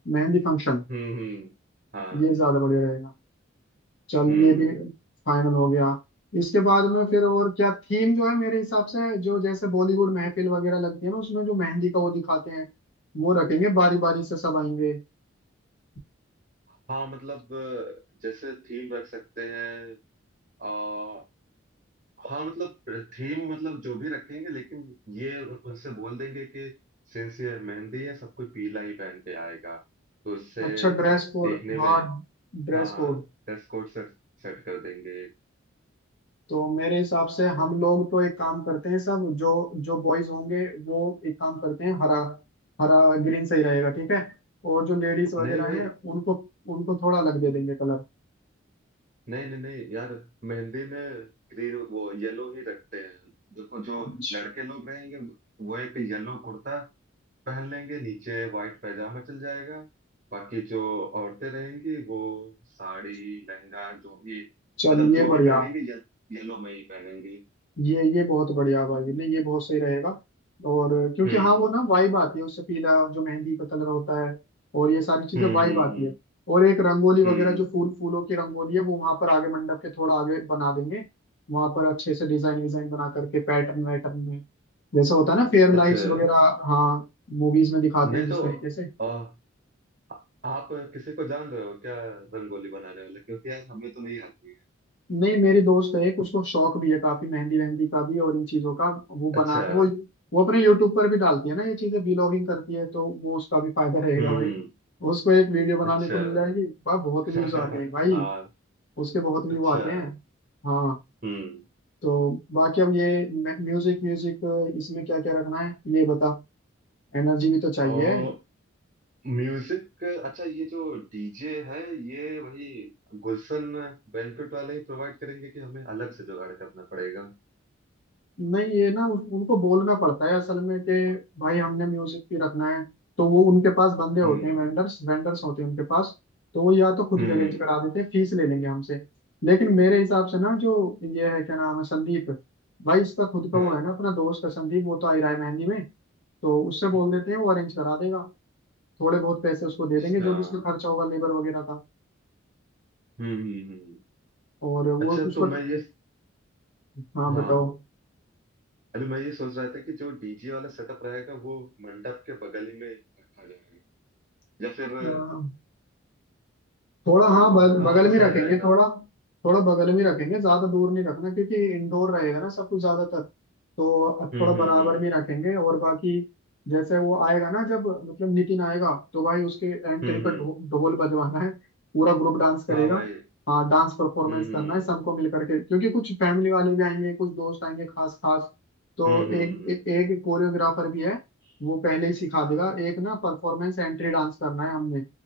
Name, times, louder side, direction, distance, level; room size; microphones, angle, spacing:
voice 1, 0.1-0.8 2.1-3.1 4.1-4.9 5.3-6.0 6.3-12.7 13.1-15.0 30.6-32.2 32.5-33.2 36.5-42.4 42.8-44.3 44.6-48.0 54.2-54.4 64.8-65.7 67.8-70.2 70.6-74.4 74.7-76.1 76.5-81.0 81.5-84.4 84.9-88.9 95.1-100.0 100.3-104.5 105.0-108.3 109.0-110.1 110.6-111.0 112.0-116.4 117.1-118.3 128.4-132.9 133.2-136.1 136.5-139.0 139.4-142.4 142.8-145.9 146.4-148.3 149.0-151.8 154.6-155.5 157.1-157.7 165.0-165.5 167.1-169.0 169.4-173.3 173.8-176.2 176.7-181.6 181.9-183.0 183.5-188.5 189.0-191.2 191.6-195.0, equal, 65° left, 1.4 m, -23 dB
voice 2, 0.9-1.5 1.9-2.2 4.3-4.7 16.7-20.0 20.6-21.2 22.2-26.8 27.1-29.8 30.2-32.1 32.7-33.2 33.5-34.1 34.4-35.3 45.4-45.9 49.3-53.2 53.5-56.9 57.5-59.9 60.3-64.5 64.9-66.0 66.3-67.4 71.2-71.6 75.3-76.1 77.2-77.6 85.7-86.2 88.0-88.6 89.0-89.3 90.1-94.6 99.3-99.9 104.2-104.7 105.8-106.4 107.3-107.8 108.1-108.5 109.6-110.1 111.2-111.7 117.8-118.4 119.2-127.4 134.2-134.5 137.2-137.6 143.5-143.7 150.0-150.6 153.2-154.0 155.0-155.9 157.2-157.6 158.9-163.0 163.4-163.8 164.6-165.2 167.2-168.7 174.3-175.0 180.0-180.5 182.7-183.2 184.3-184.9 189.0-189.8, right 2 dB, 40° right, 1.1 m, -34 dB
4.1 x 2.8 x 3.0 m
head